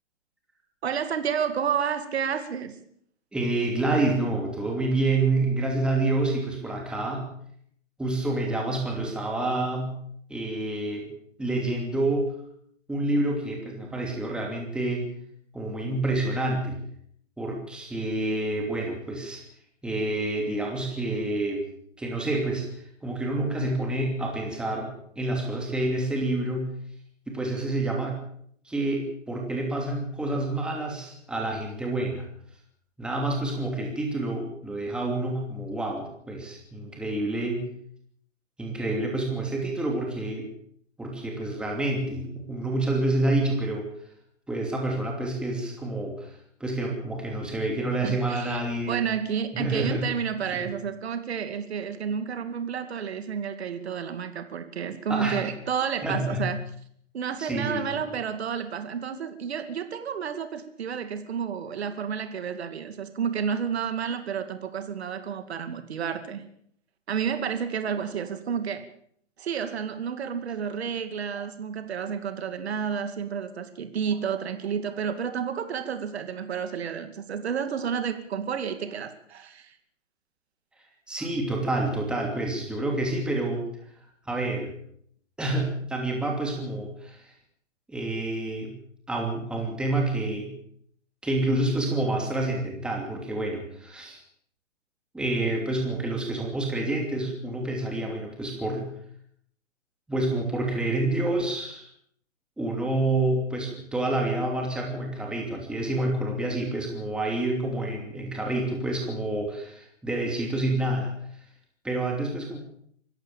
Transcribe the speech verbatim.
Hola Santiago, ¿cómo vas? ¿Qué haces? Eh, Gladys, no, todo muy bien, gracias a Dios. Y pues por acá justo me llamas cuando estaba eh, leyendo un libro que pues me ha parecido realmente como muy impresionante, porque bueno, pues eh, digamos que, que no sé, pues como que uno nunca se pone a pensar en las cosas que hay en este libro. Y pues ese se llama que ¿por qué le pasan cosas malas a la gente buena? Nada más pues como que el título lo deja a uno como wow, pues increíble, increíble pues como este título, porque, porque pues realmente uno muchas veces ha dicho, pero pues esta persona pues que es como, pues que no- como que no se ve que no le hace mal a nadie. Bueno, aquí, aquí hay un término para eso, o sea, es como que el que, el que nunca rompe un plato le dicen el caidito de la hamaca, porque es como Ah, que todo le pasa, o sea, no hace sí, nada sí, sí. malo, pero todo le pasa. Entonces, yo, yo tengo más la perspectiva de que es como la forma en la que ves la vida, o sea, es como que no haces nada malo, pero tampoco haces nada como para motivarte. A mí me parece que es algo así, o sea, es como que, sí, o sea, nu- nunca rompes las reglas, nunca te vas en contra de nada, siempre estás quietito, tranquilito, pero, pero tampoco tratas de, sa- de mejorar o salir adelante. O sea, estás en tu zona de confort y ahí te quedas. Sí, total, total, pues yo creo que sí, pero a ver, también va pues como eh, a un, a un tema que, que incluso es pues como más trascendental, porque bueno, eh, pues como que los que somos creyentes, uno pensaría, bueno, pues por, pues como por creer en Dios, uno pues toda la vida va a marchar como en carrito. Aquí decimos en Colombia así, pues como va a ir como en, en carrito, pues como derechito sin nada. Pero antes pues como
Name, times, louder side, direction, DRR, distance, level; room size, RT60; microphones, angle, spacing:
voice 1, 0.8-2.8 48.0-48.6 48.9-56.6 57.1-66.4 67.1-68.8 69.4-79.8 81.2-81.3, right 7 dB, 55° right, 9 dB, 2.4 m, -30 dB
voice 2, 3.3-7.3 8.0-9.9 10.3-11.1 11.4-12.3 12.9-15.1 15.5-16.8 17.4-19.4 19.8-21.6 22.0-22.7 23.0-26.7 27.3-28.2 28.7-32.3 33.0-37.7 38.6-40.5 41.0-43.9 44.5-46.3 46.6-49.0 49.5-50.1 50.4-50.7 55.1-55.4 56.0-56.5 57.4-58.0 81.1-83.6 84.3-84.7 85.4-87.2 87.9-88.7 89.1-90.5 91.2-94.2 95.1-98.9 100.1-101.9 102.6-111.1 111.8-112.6, right 2 dB, ahead, 1 dB, 2.8 m, -28 dB
25.0 x 14.5 x 7.3 m, 0.66 s
hypercardioid pair, 160°, 37 cm